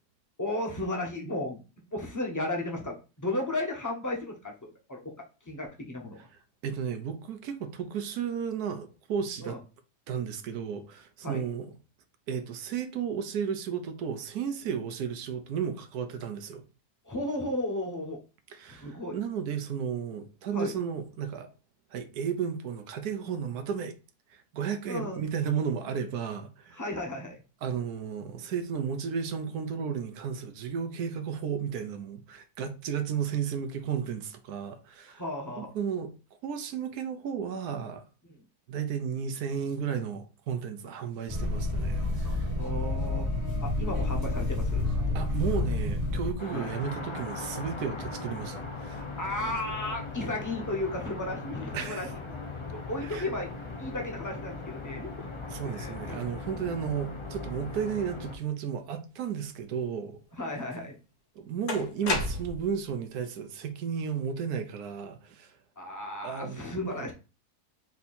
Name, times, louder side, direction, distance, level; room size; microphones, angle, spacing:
voice 1, 0.4-1.6 1.9-5.0 5.5-6.3 9.4-9.6 11.2-11.4 17.0-18.2 18.7-19.1 20.5-20.8 24.9-25.2 26.7-27.4 35.1-35.7 42.6-43.3 43.6-44.9 46.5-46.7 48.9-52.2 52.7-53.5 53.8-55.3 55.6-56.2 57.5-57.7 60.3-60.9 65.8-67.1, left 1 dB, 15° left, 0.8 m, -34 dB
voice 2, 6.6-9.6 10.1-11.7 12.3-16.6 18.5-21.5 21.9-24.0 24.3-26.8 27.6-35.2 35.6-36.1 36.4-38.0 38.7-42.5 45.1-49.0 51.7-52.1 53.1-53.3 55.5-60.2 61.4-65.5 66.2-67.1, right 7 dB, 70° right, 1.2 m, -33 dB
sound 1, 41.3-46.3, left 2 dB, 15° right, 1.0 m, -29 dB
sound 2, 46.4-58.4, left 3 dB, 50° left, 0.3 m, -39 dB
sound 3, 60.7-60.8 61.7-62.8, left 3 dB, 70° left, 1.4 m, -31 dB
4.5 x 2.8 x 4.1 m
omnidirectional pair, 1.7 m